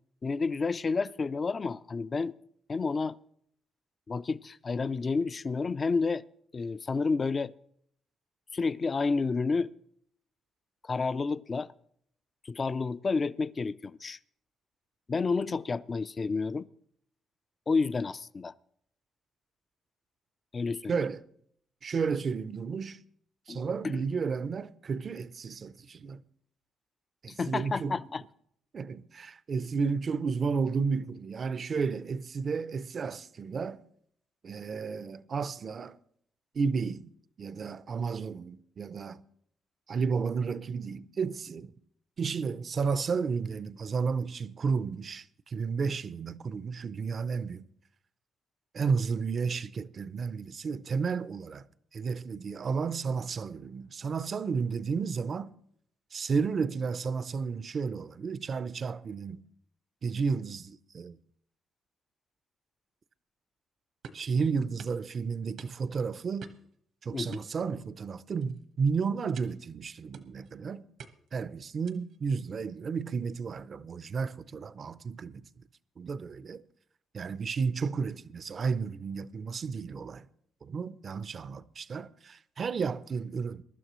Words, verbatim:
Yine de güzel şeyler söylüyorlar ama hani ben hem ona vakit ayırabileceğimi düşünmüyorum hem de e, sanırım böyle sürekli aynı ürünü kararlılıkla, tutarlılıkla üretmek gerekiyormuş. Ben onu çok yapmayı sevmiyorum. O yüzden aslında öyle söyleyeyim. Şöyle, şöyle söyleyeyim Durmuş. Sana bilgi verenler kötü Etsy satıcılar. Etsy benim çok Etsy benim çok uzman olduğum bir konu. Yani şöyle Etsy'de Etsy aslında e, asla eBay'in ya da Amazon'un ya da Alibaba'nın rakibi değil. Etsy kişilerin sanatsal ürünlerini pazarlamak için kurulmuş, iki bin beş yılında kurulmuş ve dünyanın en büyük, en hızlı büyüyen şirketlerinden birisi ve temel olarak hedeflediği alan sanatsal ürünler. Sanatsal ürün dediğimiz zaman seri üretilen sanatsal ürün şöyle olabilir. Charlie Chaplin'in Gece Yıldız e, Şehir Yıldızları filmindeki fotoğrafı çok sanatsal bir fotoğraftır. Milyonlarca üretilmiştir bugüne kadar. Her birisinin yüz lira elli lira bir kıymeti vardır. Orijinal fotoğraf altın kıymetindedir. Burada da öyle. Yani bir şeyin çok üretilmesi, aynı ürünün yapılması değil olay. Bunu yanlış anlatmışlar. Her yaptığın ürün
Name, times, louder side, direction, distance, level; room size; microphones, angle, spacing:
voice 1, 0.2-2.3 2.7-3.2 4.1-6.2 6.5-7.5 8.5-9.7 10.8-11.7 12.4-14.2 15.1-16.7 17.7-18.5 20.5-21.0 23.5-24.0 27.4-28.2 67.1-67.4, left 4 dB, 35° left, 0.4 m, -30 dB
voice 2, 20.9-21.2 21.8-23.0 23.5-26.2 27.2-28.0 28.7-33.8 34.4-36.0 36.5-37.1 37.4-39.3 39.9-41.7 42.2-47.7 48.7-51.7 51.9-55.5 56.1-59.4 60.0-61.2 64.1-66.6 67.0-70.9 71.3-75.4 76.0-76.6 77.1-80.3 80.6-83.6, right 5 dB, 45° right, 0.5 m, -32 dB
sound 1, 64.0-64.3 64.8-65.0 65.6-66.0 66.4-66.8 67.3-68.1 68.4-68.7 69.4-69.7 70.1-70.5 71.0-71.4 71.9-72.2, right 6 dB, 75° right, 1.1 m, -49 dB
22.5 x 12.0 x 3.1 m
cardioid pair, 90°, 0 cm